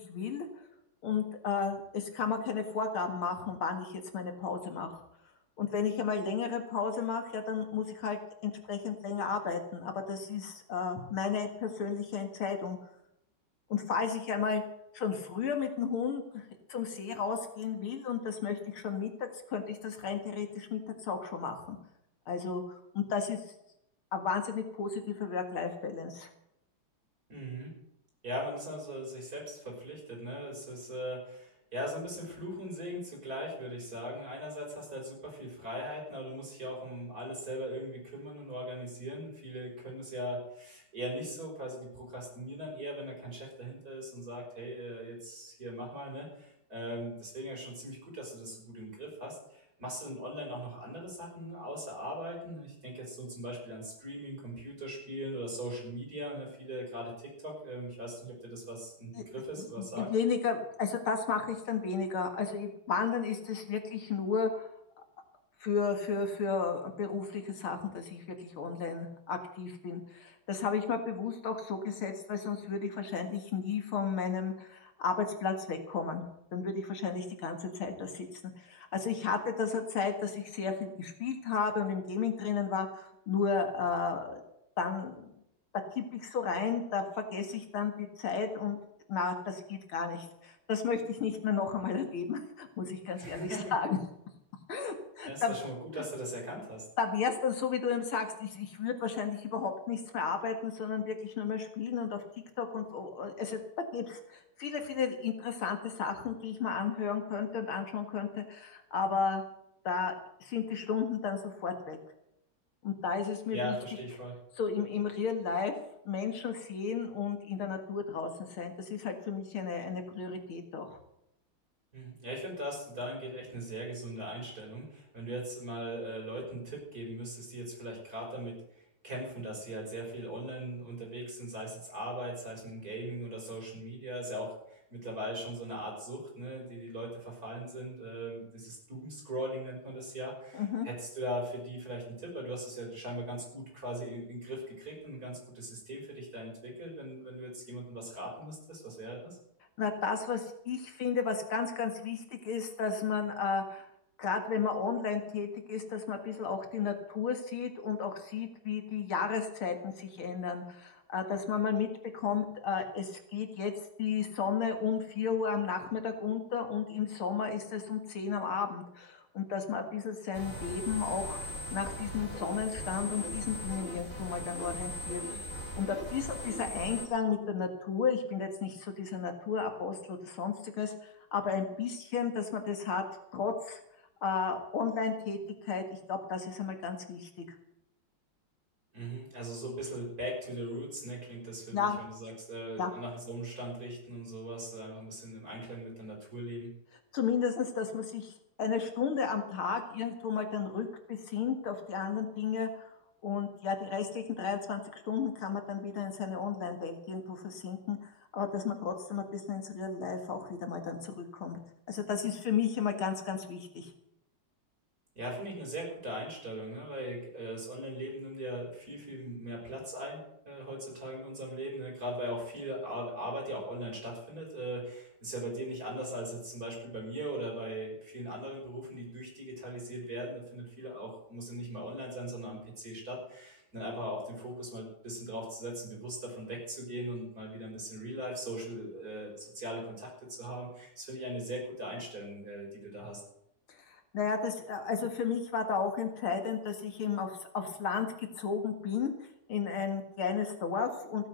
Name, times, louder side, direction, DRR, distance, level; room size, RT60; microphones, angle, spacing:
voice 1, 0.1-0.5 1.0-5.0 5.6-12.8 13.7-14.6 14.9-21.8 22.3-23.4 24.1-26.3 59.2-59.3 59.6-64.7 65.6-76.3 76.5-84.4 84.8-85.3 86.0-87.0 87.3-88.8 89.1-94.0 94.7-95.6 96.0-96.1 97.0-102.2 102.6-103.6 103.9-109.4 109.8-110.1 110.4-112.0 112.8-113.7 114.6-115.7 116.1-121.0 140.5-140.9 149.8-153.9 154.2-161.9 162.1-163.7 164.0-171.4 171.7-183.0 183.3-183.8 184.2-187.4 191.7-192.0 192.8-192.9 197.1-198.3 198.6-202.8 203.2-211.6 211.9-213.9 243.9-248.1 248.4-249.1 249.5-251.3, left 6 dB, 80° left, 5 dB, 2.7 m, -33 dB
voice 2, 27.3-27.7 28.2-60.1 93.2-93.7 95.2-96.9 113.5-114.4 121.9-128.6 129.0-149.4 188.9-196.7 215.2-243.2, right 1 dB, 45° right, -1 dB, 6.3 m, -40 dB
sound 1, 170.3-177.1, equal, 20° left, 4.2 m, -39 dB
15.5 x 8.8 x 7.9 m, 0.79 s
omnidirectional pair, 2.3 m